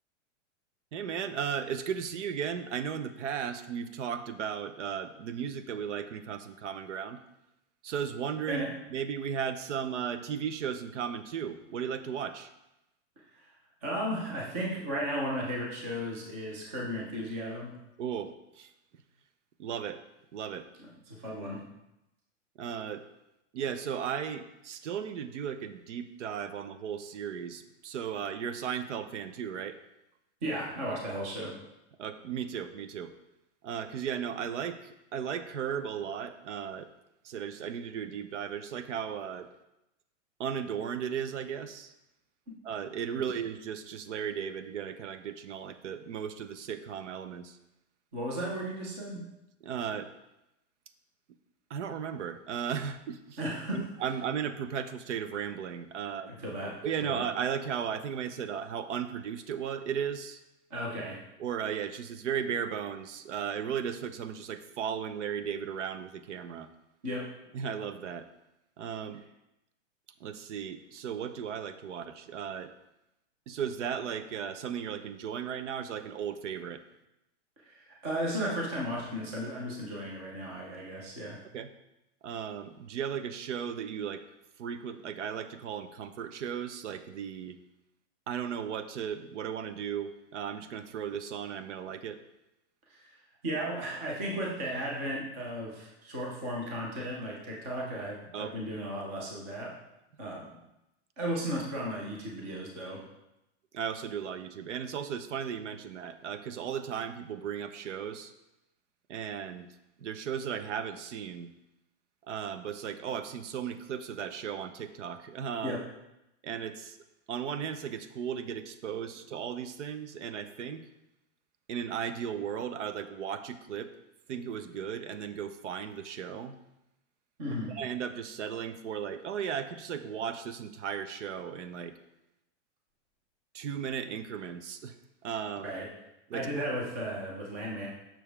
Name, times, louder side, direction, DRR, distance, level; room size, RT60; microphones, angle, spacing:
voice 1, 0.9-7.2 7.8-8.6 8.9-12.5 18.0-18.7 19.6-20.0 20.3-20.7 22.6-23.1 23.5-29.8 32.0-33.2 33.6-36.9 37.2-39.5 40.4-41.9 42.6-47.6 49.6-50.1 51.7-53.4 53.7-56.3 56.8-60.4 61.4-66.7 67.5-68.3 68.8-69.2 70.2-72.7 73.5-76.8 81.5-81.7 82.2-84.2 84.6-87.6 88.3-92.2 98.3-98.5 103.7-108.3 109.1-109.7 110.0-111.5 112.3-115.8 116.4-117.0 117.3-120.8 121.7-123.9 124.3-126.6 127.7-132.0 133.5-135.7 136.3-136.6, right 8 dB, 70° right, 11 dB, 0.7 m, -36 dB
voice 2, 13.8-17.7 20.8-21.6 30.4-31.5 42.5-42.6 48.1-49.3 53.4-53.9 56.3-57.2 60.7-61.2 67.0-67.3 77.6-81.4 92.9-93.1 93.4-99.7 100.2-100.5 101.2-103.0 115.6-115.8 127.4-127.7 135.6-135.9 136.3-137.9, equal, 10° right, -2 dB, 0.4 m, -35 dB
6.8 x 6.0 x 3.3 m, 0.90 s
supercardioid pair, 175°, 37 cm